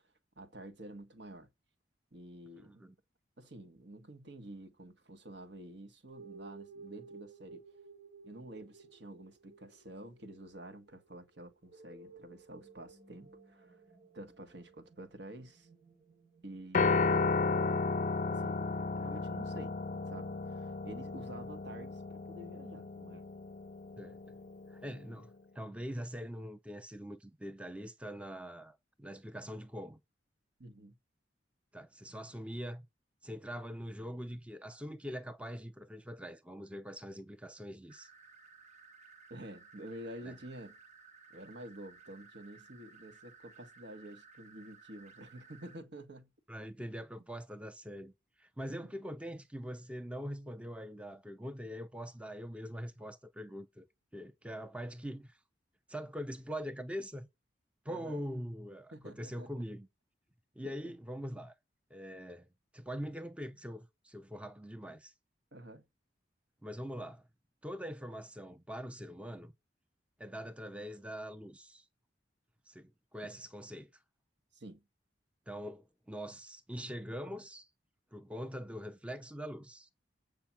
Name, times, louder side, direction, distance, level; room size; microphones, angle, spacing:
voice 1, 0.4-1.5 2.1-2.8 3.4-7.6 8.2-13.8 14.1-15.7 16.4-17.4 18.3-19.8 20.1-23.2 30.6-31.0 39.3-40.8 41.3-46.3 48.7-48.9 57.9-58.2 58.9-59.6 60.6-60.9 65.5-65.9 74.5-74.8, right 1 dB, 65° right, 1.6 m, -49 dB
voice 2, 2.6-2.9 24.0-24.4 24.7-30.0 31.7-32.8 33.2-38.1 40.2-40.4 46.5-48.1 48.4-53.9 54.1-55.4 55.9-57.3 57.8-59.9 60.6-61.5 61.9-62.5 62.7-65.1 66.6-67.2 67.6-69.5 70.2-71.9 72.7-74.0 75.5-77.7 78.1-79.9, equal, 5° right, 0.6 m, -43 dB
sound 1, 6.1-19.2, right 4 dB, 80° right, 3.8 m, -57 dB
Piano, 16.7-25.0, left 4 dB, 40° left, 0.5 m, -34 dB
sound 2, 37.9-45.8, right 4 dB, 35° right, 1.4 m, -58 dB
8.7 x 5.6 x 6.0 m
head